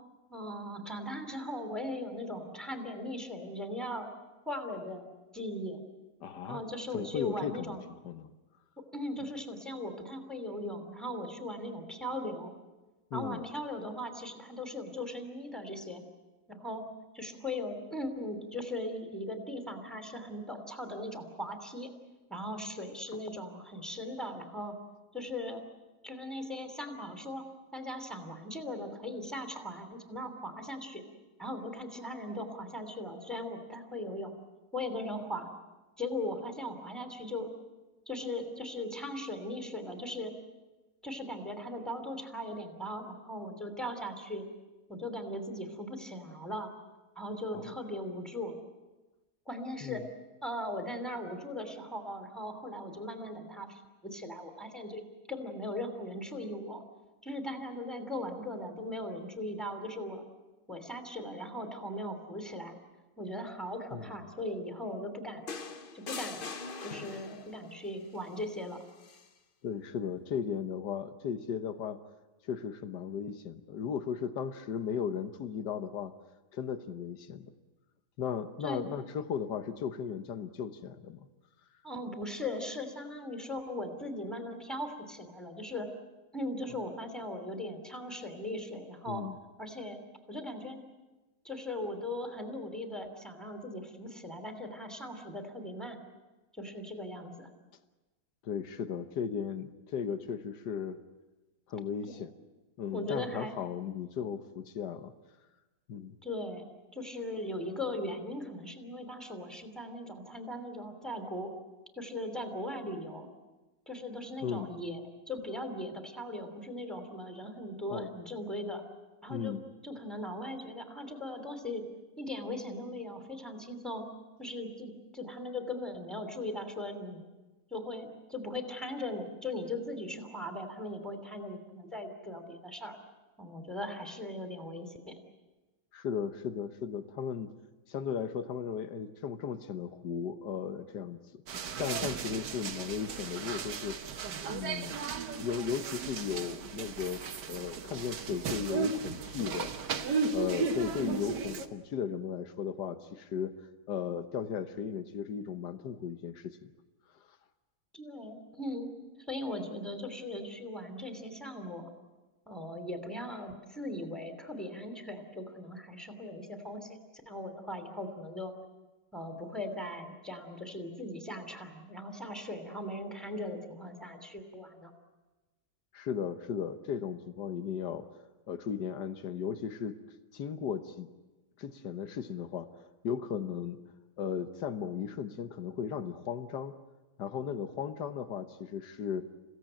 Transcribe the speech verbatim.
嗯，长大之后我也有那种差点溺水人要挂了的记忆。啊，嗯，就是我去怎么会有这种玩那种，情况呢？嗯，就是首先我不太会游泳，然后我去玩那种漂流，然后玩嗯。漂流的话，其实它都是有救生衣的这些，然后就是会有，嗯，就是一一个地方它是很陡峭的那种滑梯，然后水是那种很深的，然后就是就是那些向导说大家想玩这个的可以下船从那儿滑下去，然后我就看其他人都滑下去了，虽然我不太会游泳，我也跟着滑，结果我发现我滑下去就就是就是呛水溺水了，就是就是感觉它的高度差有点高，然后我就掉下去，我就感觉自己浮不起来了，然后就特哦。别无助。关键是，嗯。呃，我在那儿无助的时候，然后后来我就慢慢等它浮起来，我发现就根本没有任何人注意我，就是大家都在各玩各的，都没有人注意到，就是我我下去了，然后头没有浮起来，我觉得好可怕，嗯。所以以后我就不敢就不敢就是不敢去玩这些了。对，是的，这一点的话，这些的话确实是蛮危险的。如果说是当时没有人注意到的话，真的挺危险的。那那对，那之后的话，是救生员将你救起来的吗？嗯，不是，是相当于说我自己慢慢漂浮起来了，就是，嗯，就是我发现我有点呛水、溺水，然后嗯。而且我就感觉，就是我都很努力的想让自己浮起来，但是它上浮的特别慢，就是这个样子。对，是的，这点这个确实是很危险。我嗯，但还觉得还好你最后浮起来了。嗯。对，就是有一个原因，可能是因为当时我是在那种参加那种在国，就是在国外旅游，就是都是那种嗯。野，就比较野的漂流，不是那种什么人很多哦。很正规的，然后就嗯。就可能老外觉得啊这个东西一点危险都没有，非常轻松，就是就就他们就根本没有注意到说你就会就不会看着你，就你就自己去滑呗，他们也不会看着你，可能在搞别的事儿，嗯，我觉得还是有点危险。是的，是的，是的，他们相对来说，他们认为，哎，这么这么浅的湖，呃，这样子，但但其实是蛮危险的。如果说是，嗯，尤尤其是有那个呃看见水就有恐惧的，呃，对对于有恐恐惧的人们来说的话，其实呃掉下来水里面其实是一种蛮痛苦的一件事情的。对，嗯，所以我觉得就是去玩这些项目，呃，也不要自以为特别安全，就可能还是会有一些风险。像我的话，以后可能就，呃，不会再这样，就是自己下船，然后下水，然后没人看着的情况下去玩了。是的，是的，这种情况一定要呃注意点安全，尤其是经过其之前的事情的话，有可能呃在某一瞬间可能会让你慌张，然后那个慌张的话，其实是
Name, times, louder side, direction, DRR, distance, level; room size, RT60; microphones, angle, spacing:
voice 1, 0.3-4.1 4.5-5.1 5.3-5.8 6.4-7.8 8.9-12.5 13.1-16.0 16.5-16.9 17.1-21.9 22.3-24.8 25.1-25.6 26.0-27.4 27.7-31.0 31.4-34.3 34.7-35.5 36.0-37.5 38.1-40.3 41.0-44.4 44.9-46.7 47.2-48.5 49.5-50.0 50.4-55.0 55.3-56.8 57.2-60.2 60.7-62.7 63.2-65.4 65.9-66.4 66.8-68.8 78.6-78.9 81.8-85.9 86.3-89.2 89.6-90.0 90.3-90.8 91.4-96.0 96.6-97.5 102.1-102.2 102.9-103.6 106.2-106.7 106.9-111.5 112.0-113.3 113.9-118.8 119.2-119.6 119.8-121.8 122.2-124.1 124.4-127.2 127.7-133.0 133.4-135.2 157.9-158.9 159.3-161.9 162.5-168.5 169.1-174.9, left 1 dB, ahead, 5 dB, 2.9 m, -39 dB
voice 2, 6.2-6.6 6.9-7.8 8.0-8.3 13.1-13.4 47.5-47.6 49.8-50.0 63.9-64.2 69.6-72.0 72.4-76.1 76.5-77.5 78.2-81.2 89.1-89.4 98.4-101.0 101.7-102.3 102.8-105.1 105.9-106.1 114.4-114.7 117.9-118.1 119.3-119.6 135.9-137.5 137.9-141.4 141.8-144.0 144.5-145.0 145.4-149.7 150.3-153.5 153.9-156.7 175.9-178.0 178.5-179.9 180.3-181.1 181.6-182.7 183.0-183.8 184.2-186.7 187.2-189.2, left 7 dB, 80° left, 10 dB, 1.7 m, -36 dB
sound 1, 65.5-67.6 69.0-69.2, left 4 dB, 40° left, 0.9 m, -41 dB
sound 2, 141.5-151.7, right 5 dB, 80° right, 1.8 m, -35 dB
29.5 x 16.5 x 9.0 m, 1.1 s
omnidirectional pair, 1.8 m